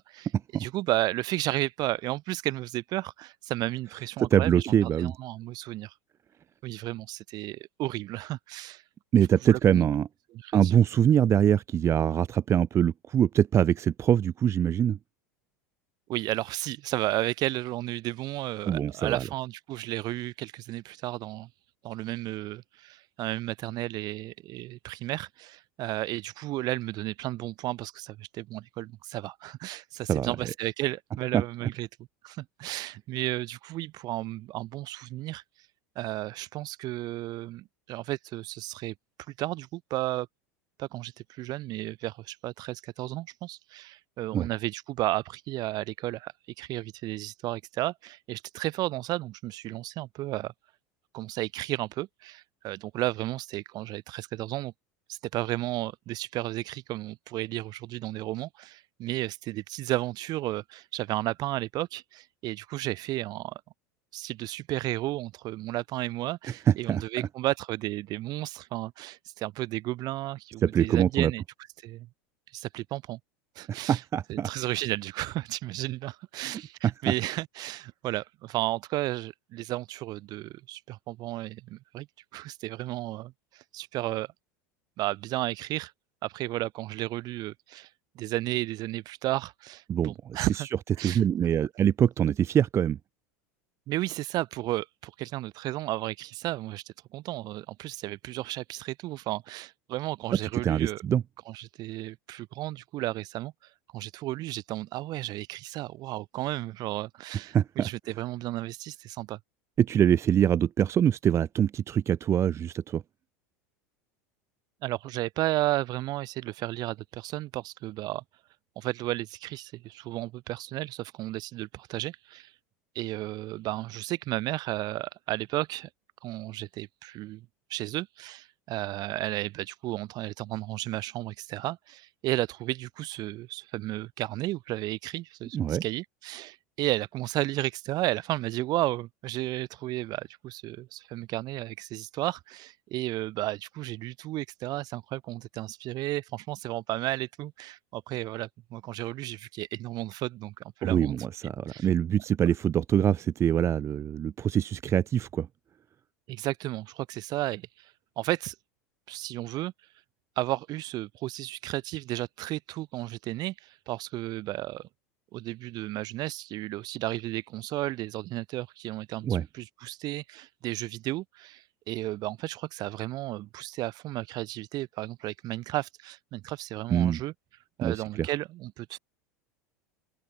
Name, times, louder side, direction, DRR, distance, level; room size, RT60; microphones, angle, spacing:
voice 1, 0.0-5.9 6.6-8.8 9.4-9.9 10.3-10.7 16.1-21.5 21.8-31.9 32.2-35.4 35.9-38.9 39.4-40.3 40.8-46.3 46.6-50.5 51.1-54.7 55.1-63.6 64.1-71.4 71.8-72.1 72.5-73.2 73.5-74.0 74.3-82.1 82.3-84.3 85.0-85.9 86.2-87.9 88.1-90.7 91.0-91.2 93.9-101.0 101.5-103.5 103.9-109.4 114.8-118.2 118.8-122.5 122.9-125.9 126.2-150.5 150.8-151.1 151.7-151.9 156.3-158.5 159.1-159.7 160.4-164.9 165.3-177.3 177.8-179.0, right 17 dB, 50° right, 1.4 m, -33 dB
voice 2, 4.2-5.1 9.1-10.1 10.5-15.0 18.7-19.2 30.1-30.5 31.3-31.4 44.3-44.5 66.7-67.3 70.6-71.3 73.7-74.5 76.5-76.6 77.1-77.2 89.9-90.5 91.0-93.0 100.3-101.2 107.5-107.9 109.8-113.0 135.5-135.8 150.8-155.5 169.2-169.5 176.9-177.2 177.8-178.3, right 9 dB, 30° right, 0.7 m, -24 dB
open air
hypercardioid pair, 90°, 9 cm